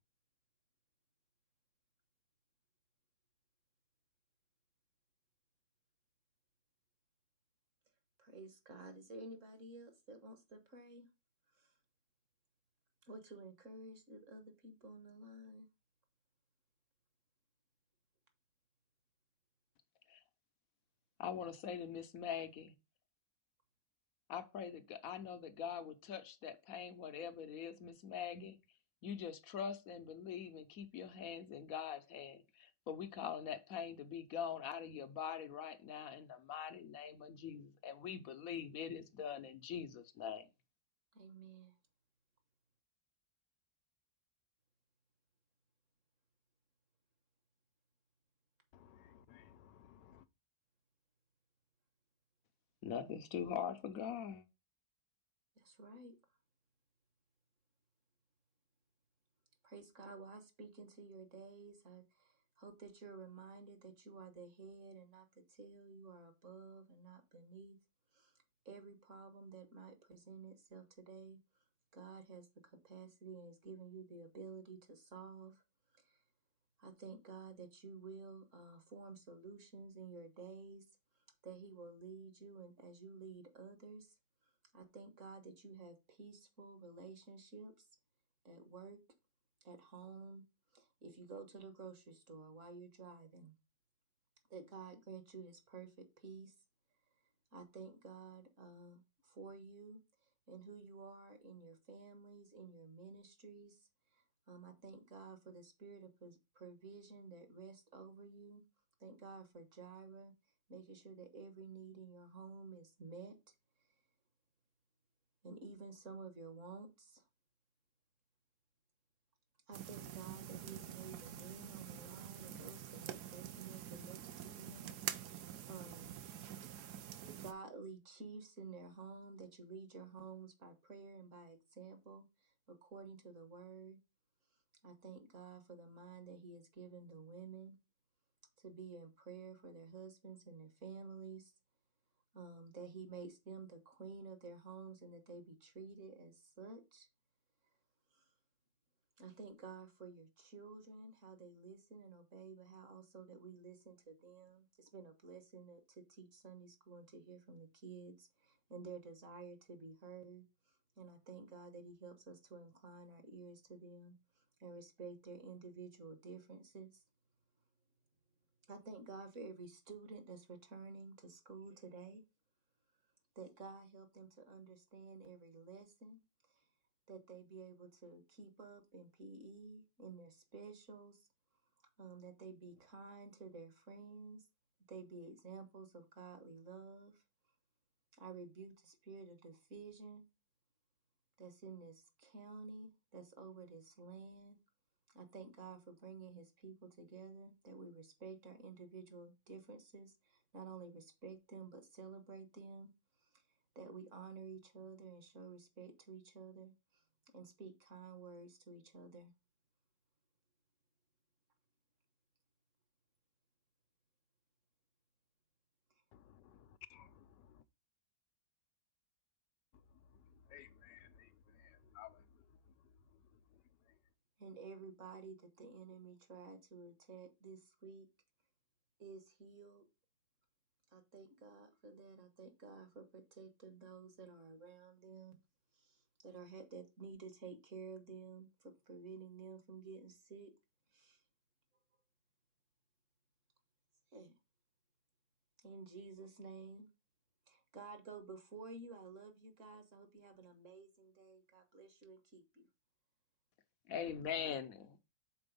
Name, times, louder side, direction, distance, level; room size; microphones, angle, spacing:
voice 1, 8.2-11.1 11.5-11.8 13.0-15.7 41.1-41.8 55.6-56.2 59.6-67.8 68.1-71.7 71.9-75.6 75.9-76.2 76.8-80.9 81.1-84.2 84.4-87.9 88.5-89.0 89.6-90.4 90.7-93.6 94.5-96.6 97.5-108.6 109.0-110.3 110.7-113.5 113.8-113.9 115.4-117.3 119.7-126.1 127.2-134.0 134.8-137.8 138.6-141.5 142.3-147.1 148.1-148.3 149.2-167.0 168.7-172.2 173.4-176.2 176.5-176.7 177.1-181.3 182.0-184.5 184.9-187.2 188.1-190.3 191.4-194.6 195.1-202.9 203.2-203.5 203.8-209.3 215.9-216.0 224.4-228.1 229.0-229.9 230.9-235.4 235.7-240.5 240.9-241.2 244.1-244.3 245.6-246.9 247.5-252.7, right 4 dB, 45° right, 1.6 m, -52 dB
voice 2, 21.2-22.7 24.3-28.6 29.0-40.5 52.8-54.5 253.9-254.8, left 8 dB, 65° left, 1.0 m, -43 dB
voice 3, 48.8-50.2 216.9-217.1 220.5-221.1 221.9-222.2, left 12 dB, 80° left, 1.2 m, -57 dB
sound 1, 119.7-127.5, right 10 dB, 70° right, 1.2 m, -47 dB
6.0 x 4.3 x 5.2 m
omnidirectional pair, 1.9 m